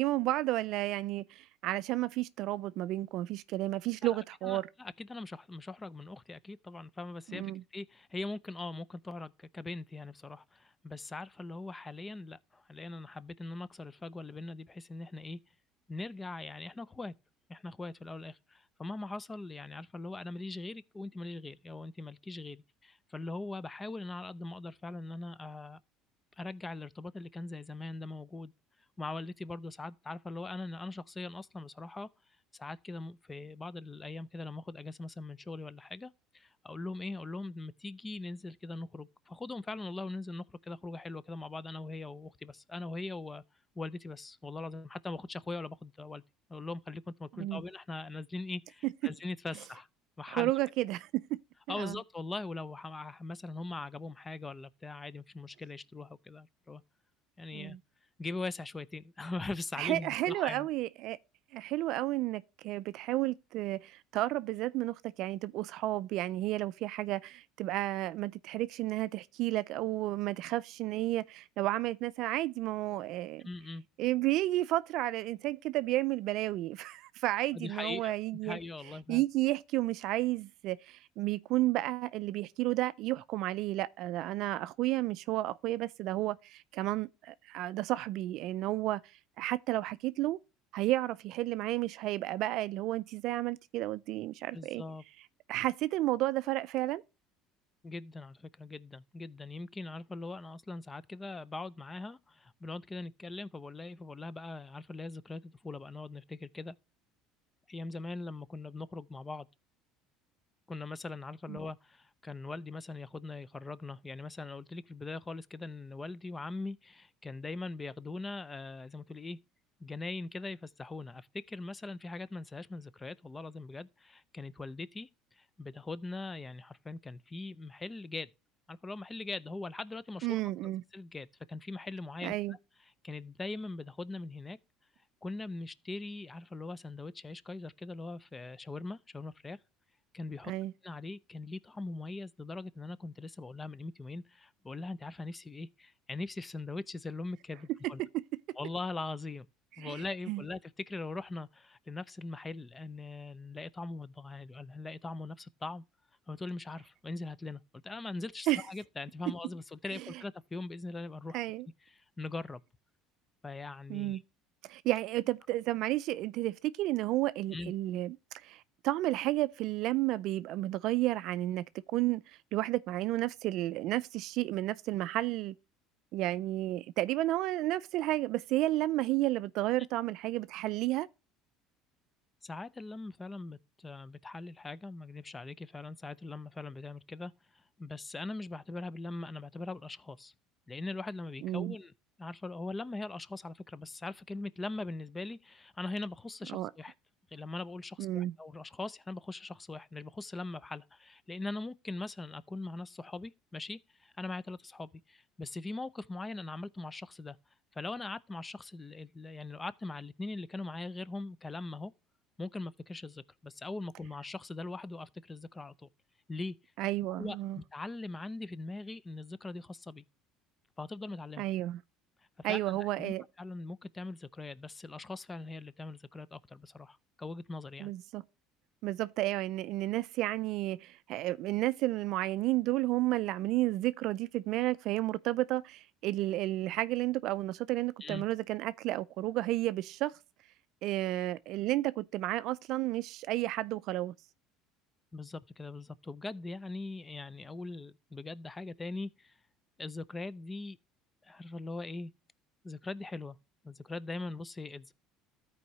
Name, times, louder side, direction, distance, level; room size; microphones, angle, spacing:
voice 1, 0.0-4.7 7.3-7.6 47.4-47.6 50.3-51.4 51.8-52.0 57.5-57.8 59.8-61.2 61.5-73.4 74.0-78.6 79.1-89.0 89.4-90.4 90.7-94.8 95.5-97.0 111.5-111.6 130.2-130.8 132.2-132.6 140.4-140.7 149.8-150.4 158.5-158.6 161.3-161.7 163.9-164.2 164.6-168.2 168.4-171.6 171.9-175.5 176.1-181.1 191.4-191.7 196.5-196.7 198.0-198.3 216.8-217.6 221.4-221.8 222.4-223.2 227.8-228.2 228.8-240.1 240.8-244.1, right 16 dB, 60° right, 0.3 m, -32 dB
voice 2, 4.0-15.4 15.9-17.1 17.5-25.8 26.4-28.5 29.0-32.1 32.5-43.4 43.8-46.2 46.5-49.9 50.2-50.5 51.7-56.8 57.4-57.8 58.2-60.7 73.4-73.8 77.5-78.2 78.4-79.2 94.5-95.0 97.8-106.8 107.7-109.5 110.7-119.4 119.8-125.1 125.4-128.3 128.7-130.4 130.9-132.6 133.0-134.6 135.2-139.6 140.1-140.5 140.8-148.0 148.6-149.5 149.8-155.8 156.3-161.4 161.9-162.6 163.4-164.2 167.5-167.7 182.4-187.3 187.8-190.3 190.7-191.9 192.2-196.9 197.3-207.4 207.8-211.9 212.4-215.9 216.3-216.6 217.1-220.0 220.8-221.5 222.4-227.9 238.0-238.3 245.1-249.3 249.8-250.8 251.2-252.1 252.6-253.4 253.6-254.9, left 3 dB, 15° left, 0.5 m, -41 dB
13.5 x 4.7 x 3.0 m
supercardioid pair, 115°, 0 cm